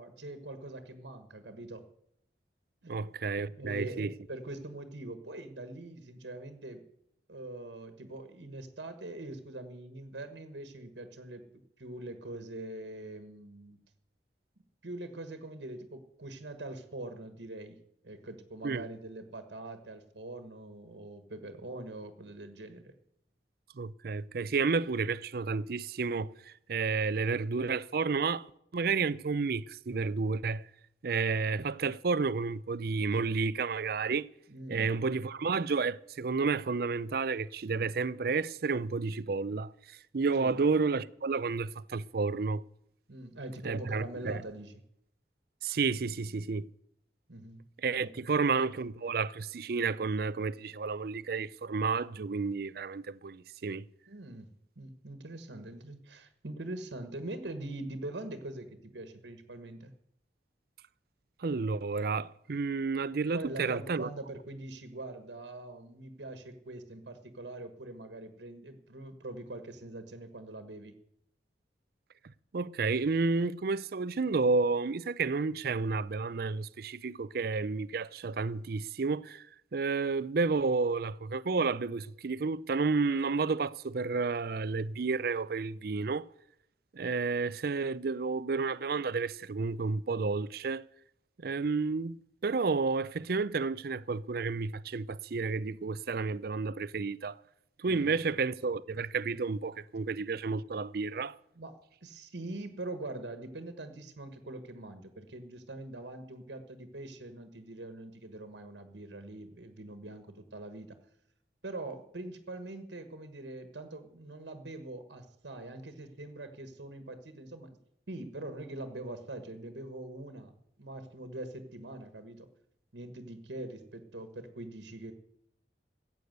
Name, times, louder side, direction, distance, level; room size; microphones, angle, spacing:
voice 1, 0.0-1.9 2.8-3.0 3.6-6.8 7.3-11.4 11.8-13.8 14.8-17.8 18.0-22.9 34.5-34.9 40.4-40.6 43.1-44.7 47.3-47.6 48.0-48.2 54.1-59.9 63.2-71.0 97.9-98.1 101.5-111.0 111.6-117.8 118.1-120.5 120.8-122.5 122.9-125.1, right 2 dB, 80° right, 1.4 m, -43 dB
voice 2, 2.8-4.1 18.6-18.8 23.8-28.5 28.7-30.7 31.0-34.3 34.7-42.6 43.6-44.4 45.6-46.7 47.8-53.8 61.4-64.1 72.5-79.5 79.7-86.2 86.9-90.8 91.4-92.2 92.4-97.4 97.8-101.4, right 4 dB, 55° right, 0.5 m, -31 dB
14.5 x 8.4 x 8.0 m
head